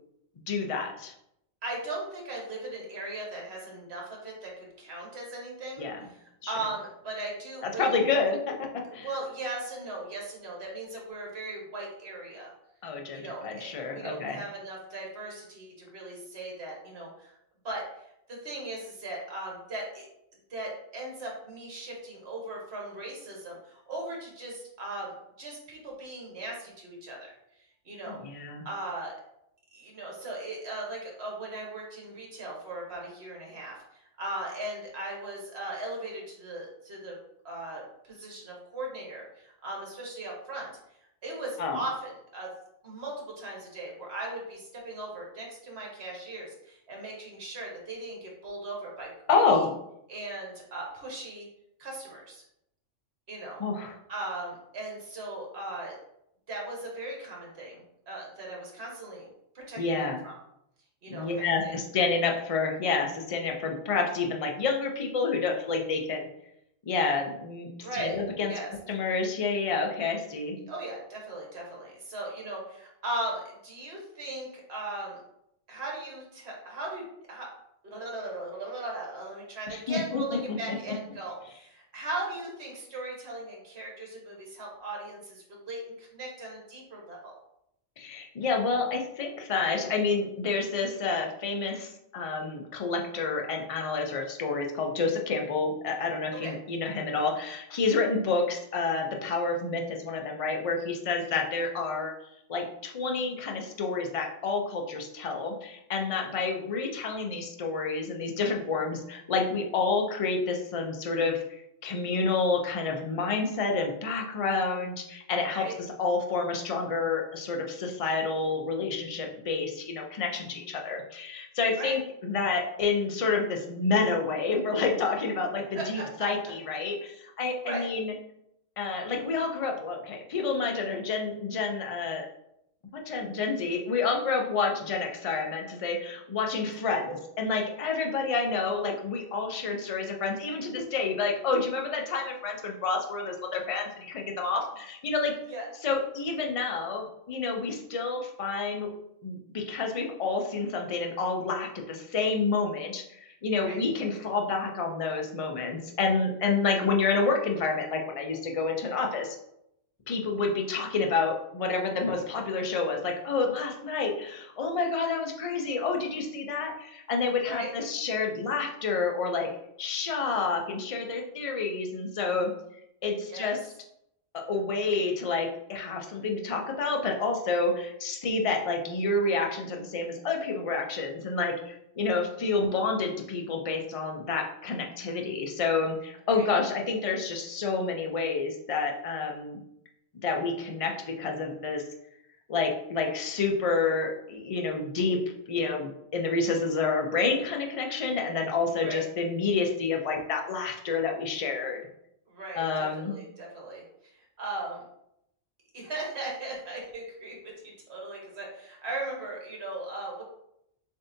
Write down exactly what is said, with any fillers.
do that. I don't think I live in an area that has enough of it that could count as anything, Yeah, sure. um, but I do That's live probably good. well, yes and no, yes and no. That means that we're a very white area. Oh, You know, gentrified, eh, sure, we don't okay. have enough diversity to really say that, you know, but the thing is is that, um, that it that ends up me shifting over from racism over to just, um, just people being nasty to each other, you know, Yeah. uh, you know, so it, uh, like, uh, when I worked in retail for about a year and a half, uh, and I was, uh, elevated to the to the, uh, position of coordinator, um, especially up front. It was Oh. often, uh, th multiple times a day where I would be stepping over next to my cashiers and making sure that they didn't get bowled over by greedy Oh! and, uh, pushy customers, you know, um, and so, uh, that was a very common thing, uh, that I was constantly protecting them Yeah. from, you know, kinda Yeah, so thing. standing up for yeah, so standing up for perhaps even, like, younger people who don't feel like they can yeah, mm, stand Right, up against yes. customers. Yeah, yeah, yeah, okay, I see. Oh, yeah, definitely, definitely. So, you know, um, do you think, um how do you te how do ho let me try that again, rolling it back and go. How do you think storytelling and characters in movies help audiences relate and connect on a deeper level? Yeah, well, I think that I mean, there's this, uh, famous, um, collector and analyzer of stories called Joseph Campbell. I I don't know if you Okay. you know him at all. He's written books, uh, The Power of Myth is one of them, right, where he says that there are, like, twenty kinda stories that all cultures tell, and that by retelling these stories in these different forms, like, we all create this, some sort of communal kind of mindset and background, and it helps Right. us all form a stronger sort of societal relationship-based, you know, connection to each other. So I Right. think that in sort of this meta way, if we're, like, talking about, like, the deep psyche, right? I I Right. mean, uh, like, we all grew up well, okay, people my gener Gen Gen, uh what Gen Gen Z? We all grew up watch Gen X, sorry, I meant to say, watching Friends, and, like, everybody I know, like, we all shared stories of Friends, even to this day, you'd be like, "Oh, do you remember that time in Friends when Ross wore those leather pants and he couldn't get them off?" You know, like, Yeah. so even now, you know, we still find because we've all seen something and all laughed at the same moment, you know, Right. we can fall back on those moments, and and, like, when you're in a work environment, like when I used to go into an office, people would be talking about whatever the most popular show was, like, "Oh, last night, oh my god, that was crazy. Oh, did you see that?" And they would have Right. this shared laughter or, like, shock and share their theories, and so it's Yes. just a a way to, like, have something to talk about, but also see that, like, your reactions are the same as other people reactions and, like, you know, feel bonded to people based on that connectivity. So, oh Right. gosh, I think there's just so many ways that, um, that we connect because of this, like like, super, y you know, deep, you know, in the recesses of our brain kinda connection, and then also Right. just the immediacy of, like, that laughter that we shared. Right, Um definitely, definitely. Um, yeah, I agree with you totally 'cause I I remember, you know, uh, w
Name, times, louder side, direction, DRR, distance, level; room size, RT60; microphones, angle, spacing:
voice 1, 0.5-1.1 5.8-6.0 6.4-6.5 7.6-8.5 8.9-9.1 12.8-14.4 28.1-28.6 41.6-41.8 49.3-49.7 53.6-54.0 59.8-60.2 61.1-66.3 66.8-68.5 68.9-70.6 79.7-80.2 80.5-80.6 88.0-102.1 102.5-115.7 116.0-128.1 128.8-132.3 132.9-137.1 137.4-145.3 145.8-148.9 149.2-159.4 160.1-169.5 169.8-172.5 173.0-173.6 174.3-189.6 190.2-191.8 192.5-195.2 195.5-201.8 202.5-203.1, left 4 dB, 40° left, 2 dB, 0.5 m, -29 dB
voice 2, 1.6-7.9 9.0-12.5 13.1-17.3 17.6-17.8 18.3-20.0 20.5-27.3 27.8-28.2 28.6-29.1 29.7-37.2 37.4-40.7 41.2-42.5 42.8-49.7 50.1-51.5 51.8-52.4 53.3-53.6 54.1-55.9 56.5-59.3 59.5-60.3 61.0-61.7 67.8-68.2 68.5-68.7 70.7-75.2 75.7-77.5 77.8-87.4 96.4-96.5 115.4-115.7 121.8-121.9 125.7-126.0 127.6-127.8 145.5-145.7 153.6-153.8 167.4-167.7 173.2-173.6 186.3-186.5 198.8-199.0 202.3-204.8 205.7-207.6 207.9-210.2, right 2 dB, 60° right, -2 dB, 1.5 m, -38 dB
6.8 x 2.7 x 2.7 m, 0.78 s
omnidirectional pair, 1.3 m